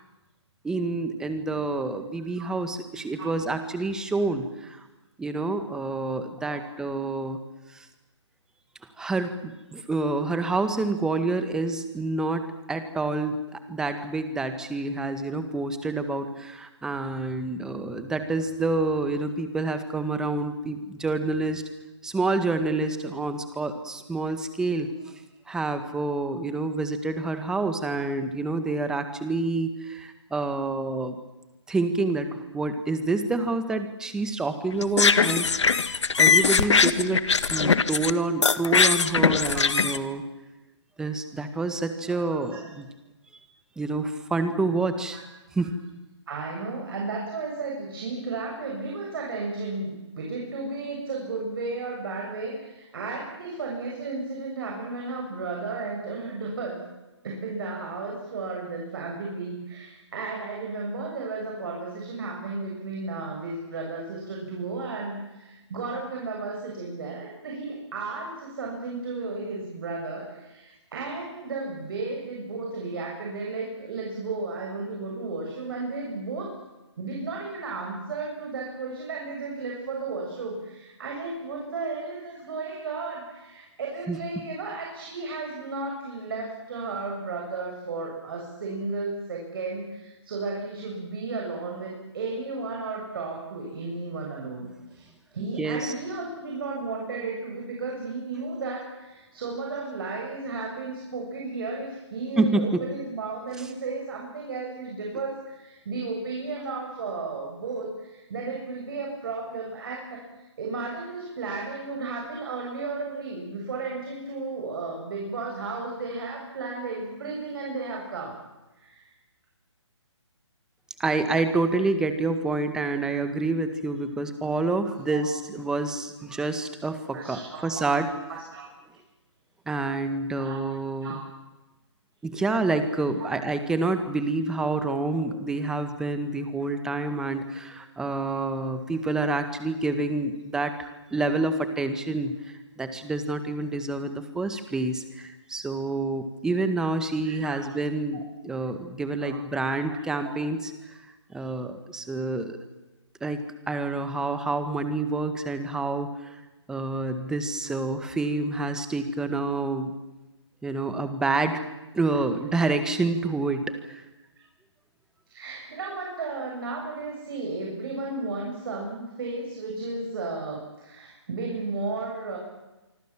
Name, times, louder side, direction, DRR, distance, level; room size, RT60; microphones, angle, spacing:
voice 1, 0.6-4.8 5.2-7.4 7.7-7.9 9.0-21.6 22.0-24.9 25.5-31.2 31.7-35.5 36.2-37.2 37.5-40.2 41.0-42.9 43.8-45.2 45.5-45.7 84.1-84.2 95.4-95.9 102.4-102.8 121.0-128.1 129.7-131.2 132.2-151.0 151.3-152.6 153.2-156.4 156.7-159.9 160.6-161.6 161.9-164.0, right 3 dB, 5° right, 8 dB, 1.7 m, -28 dB
sound 1, 34.7-38.1 38.4-40.0, left 5 dB, 75° left, 1.7 m, -21 dB
voice 2, 42.1-42.7 45.1-45.2 46.3-56.8 57.2-76.5 77.0-110.2 110.6-118.4 118.8-119.1 125.1-125.3 127.1-127.8 128.3-128.6 130.4-131.3 133.2-133.3 147.2-147.6 149.2-149.4 149.7-150.3 165.3-172.4, right 3 dB, 50° right, -1 dB, 7.6 m, -34 dB
25.5 x 25.0 x 7.6 m, 1.0 s
hypercardioid pair, 160°, 15 cm